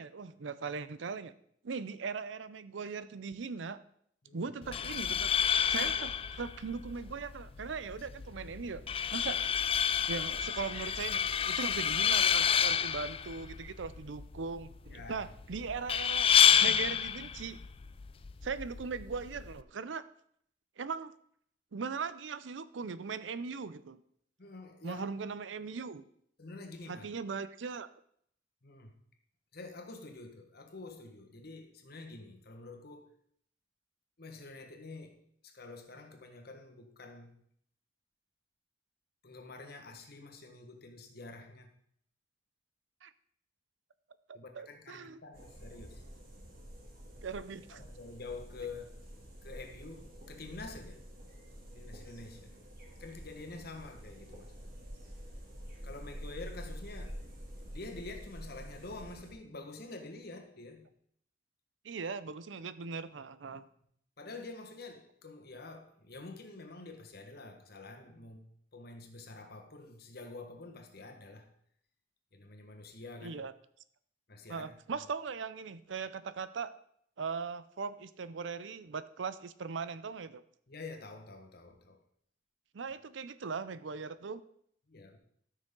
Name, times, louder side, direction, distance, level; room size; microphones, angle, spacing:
voice 1, 0.0-1.3 1.6-3.8 4.3-5.3 5.7-8.8 9.1-9.4 10.1-16.3 16.6-17.6 18.4-20.0 20.8-21.1 21.7-24.0 24.8-26.0 26.9-27.9 43.0-43.1 44.3-45.2 47.2-47.8 61.8-63.6 73.2-73.5 74.5-76.7 77.2-80.4 82.7-84.4, right 5 dB, 80° right, 0.5 m, -39 dB
sound 1, 4.6-19.6, left 8 dB, 30° left, 0.3 m, -30 dB
voice 2, 14.9-15.3 24.4-25.0 26.4-27.1 28.6-28.9 29.5-33.1 34.2-37.4 39.2-41.8 44.3-46.0 47.7-49.0 49.4-51.0 51.7-52.5 53.0-54.5 55.8-57.3 57.7-60.9 63.5-63.6 64.2-68.4 68.7-71.5 72.3-73.4 74.3-74.8 80.7-82.0 84.9-85.2, left 3 dB, 60° left, 1.4 m, -47 dB
sound 2, 45.3-59.3, equal, 50° right, 2.5 m, -48 dB
13.5 x 6.3 x 3.8 m
head